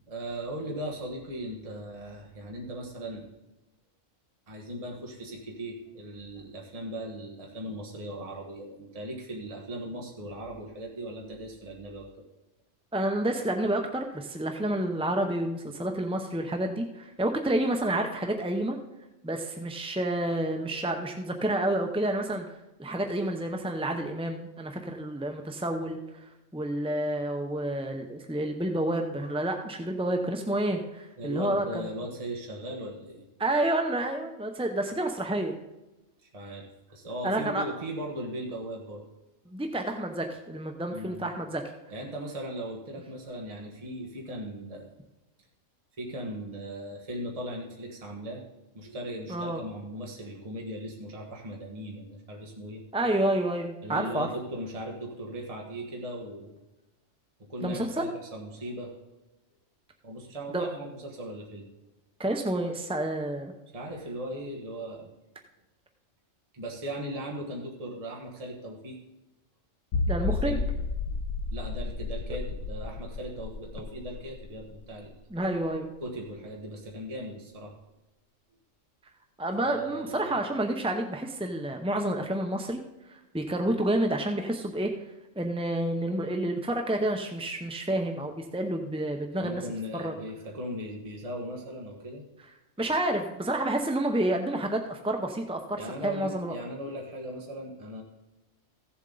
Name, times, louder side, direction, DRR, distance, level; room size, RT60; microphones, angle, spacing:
voice 1, 0.1-3.3 4.5-12.1 29.2-29.3 31.2-33.3 36.2-39.0 40.9-41.2 41.9-44.9 46.0-48.4 48.7-52.8 53.8-56.6 57.4-58.9 60.0-61.7 63.7-65.1 66.5-69.0 70.2-70.6 71.5-75.1 76.0-77.8 79.6-80.4 83.6-83.8 89.4-92.2 95.8-98.0, right 1 dB, 30° right, -1 dB, 1.3 m, -38 dB
voice 2, 12.9-18.8 19.2-22.5 22.8-31.6 33.4-35.6 37.2-37.7 39.5-41.6 49.3-49.6 52.9-54.3 57.6-58.1 60.5-60.7 62.2-63.5 70.1-70.6 75.3-75.9 79.4-82.8 83.1-84.9 85.4-89.6 90.0-90.1 92.8-96.5, right 1 dB, 10° right, 3 dB, 0.3 m, -29 dB
sound 1, 69.9-75.4 75.7-75.8 76.3-76.4, left 3 dB, 75° left, 1.1 m, -32 dB
15.5 x 7.1 x 3.9 m, 1.0 s
omnidirectional pair, 1.3 m